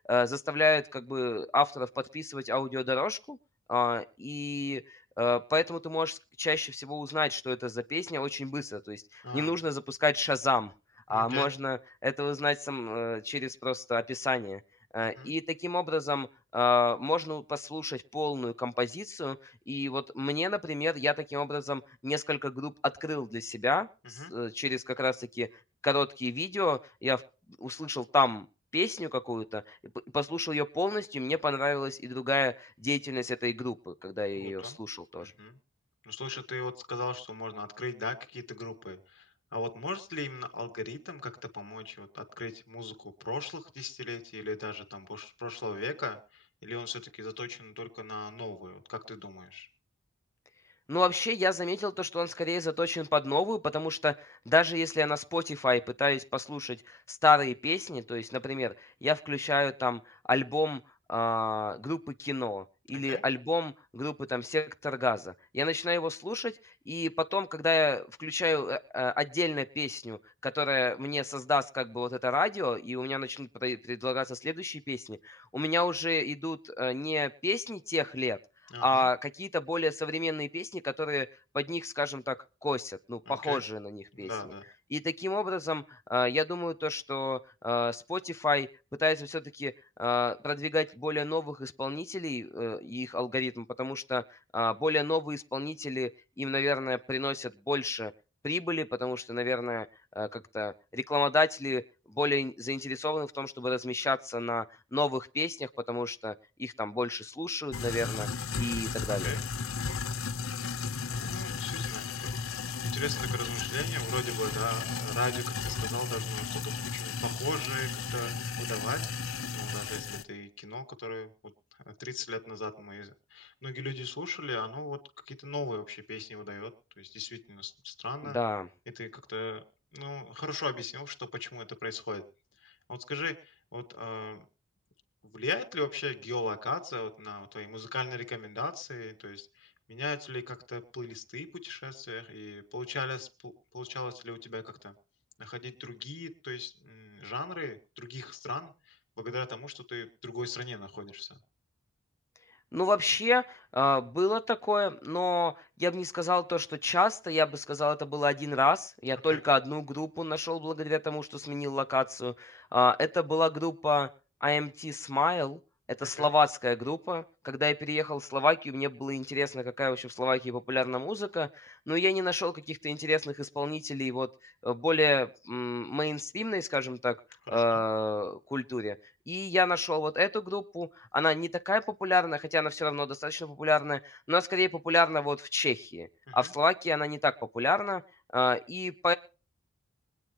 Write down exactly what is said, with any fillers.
э, заставляют как бы авторов подписывать аудиодорожку, а, и, э, поэтому ты можешь ск чаще всего узнать, что это за песня, очень быстро. То есть не А, нужно запускать "Шазам", а окей. можно это узнать сам, э, через просто описание. Э, Мгм. и таким образом, а, можно послушать полную композицию. И вот мне, например, я таким образом несколько групп открыл для себя с Мгм. э, через как раз таки короткие видео. Я в услышал там песню какую-то и п послушал ее полностью. Мне понравилась и другая деятельность этой группы, когда я ее Круто. слушал тоже. Мгм. Ну, слушай, ты вот сказал, что можно открыть, да, какие-то группы. А вот может ли именно алгоритм как-то помочь вот открыть музыку прошлых десятилетий или даже там пош- прошлого века? Или он все-таки заточен только на новую? Вот как ты думаешь? Ну, вообще, я заметил то, что он скорее заточен под новую, потому что даже если я на Spotify пытаюсь послушать старые песни, то есть, например, я включаю там альбом а, группы Кино или Окей. альбом группы там Сектор Газа, я начинаю его слушать, и потом, когда я включаю э, э, отдельно песню, которая мне создаст как бы вот это радио, и у меня начнут про- предлагаться следующие песни, у меня уже идут э, не песни тех лет, Ага. а какие-то более современные песни, которые под них, скажем так, косят, ну, Окей. похожие на них Да, песни. да. И таким образом, а, я думаю, то, что а, Spotify пытается все-таки продвигать более новых исполнителей э, и их алгоритм, потому что а, более новые исполнители им, наверное, приносят больше прибыли, потому что, наверное, э, как-то рекламодатели более ин- заинтересованы в том, чтобы размещаться на новых песнях, потому что их там больше слушают, наверное, и так далее. Окей. Ну, действительно, это интересное такое размышление. Вроде бы, да, радио, как ты сказал, должно что-то очень похожее как-то выдавать. Ну, даже если это и кино, которое вот э, тридцать лет назад мы, многие люди слушали, оно вот какие-то новые вообще песни выдает. То есть действительно с- странно. Да. И ты как-то, ну, хорошо объяснил, что почему это происходит. А вот скажи, вот а, влияет ли вообще геолокация вот на вот твои музыкальные рекомендации? То есть меняются ли как-то плейлисты в путешествиях? И получалось, пол- получалось ли у тебя как-то находить другие, то есть м, жанры других стран благодаря тому, что ты в другой стране находишься? Ну, вообще, а, было такое, но я бы не сказал то, что часто. Я бы сказал, это было один раз. Я Окей. только одну группу нашел благодаря тому, что сменил локацию. А, это была группа I M T Smile. Это Окей. словацкая группа. Когда я переехал в Словакию, мне было интересно, какая вообще в Словакии популярна музыка, но я не нашел каких-то интересных исполнителей вот э, более м, мейнстримной, скажем так, Хорошо. э, культуре. И я нашел вот эту группу. Она не такая популярная, хотя она все равно достаточно популярная, но она скорее популярна вот в Чехии, а в Мгм. Словакии она не так популярна. А, и по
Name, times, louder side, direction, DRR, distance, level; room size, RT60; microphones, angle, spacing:
voice 1, 0.1-3.4 3.7-10.7 11.1-11.8 12.0-14.6 14.9-16.3 16.5-25.5 25.8-27.2 27.6-28.5 28.7-29.8 30.1-35.3 50.9-60.8 61.1-78.4 78.8-81.3 81.5-82.4 82.6-84.3 84.9-88.7 89.0-89.7 90.0-96.1 96.4-98.1 98.4-99.9 100.2-101.8 102.1-104.6 104.9-109.3 128.3-128.7 152.7-164.1 164.4-165.6 166.0-174.3 174.6-177.2 177.5-179.0 179.3-186.1 186.3-188.0 188.3-189.1, left 2 dB, 15° left, 9 dB, 0.6 m, -30 dB
voice 2, 9.2-9.6 11.1-11.5 15.2-15.3 24.2-24.3 34.4-34.8 35.2-35.6 36.0-49.7 62.9-63.2 78.7-79.1 83.3-83.6 84.1-84.6 109.1-109.4 111.0-121.3 121.9-125.0 125.3-128.4 129.0-129.6 129.9-132.2 132.6-134.4 135.2-144.9 145.4-151.3 159.3-159.4 166.0-166.3 177.5-177.8 186.3-186.5, left 3 dB, 60° left, 7 dB, 1.8 m, -38 dB
sound 1, 107.7-120.2, left 5 dB, 80° left, 0.8 m, -35 dB
24.5 x 8.9 x 3.1 m, 0.35 s
head